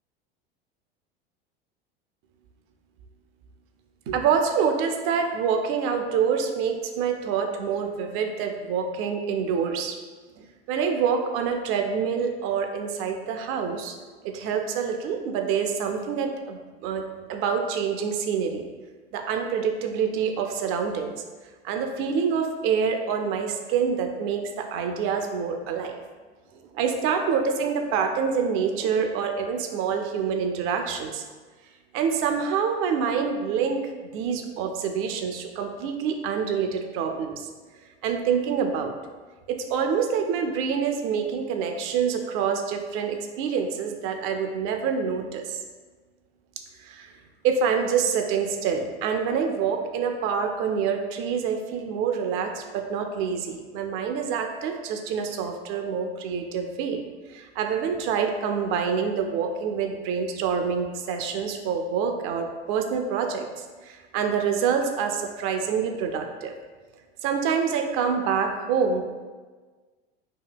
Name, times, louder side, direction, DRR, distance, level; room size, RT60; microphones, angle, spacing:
voice 1, 4.1-10.0 10.4-14.0 14.2-18.7 19.1-21.1 21.6-26.0 26.7-31.2 31.9-37.5 38.0-38.9 39.5-45.6 46.8-47.1 47.4-57.0 57.3-66.5 67.2-69.0, right 6 dB, 45° right, 5 dB, 0.4 m, -26 dB
2.8 x 2.7 x 2.2 m, 1.4 s
hypercardioid pair, 80°, 31 cm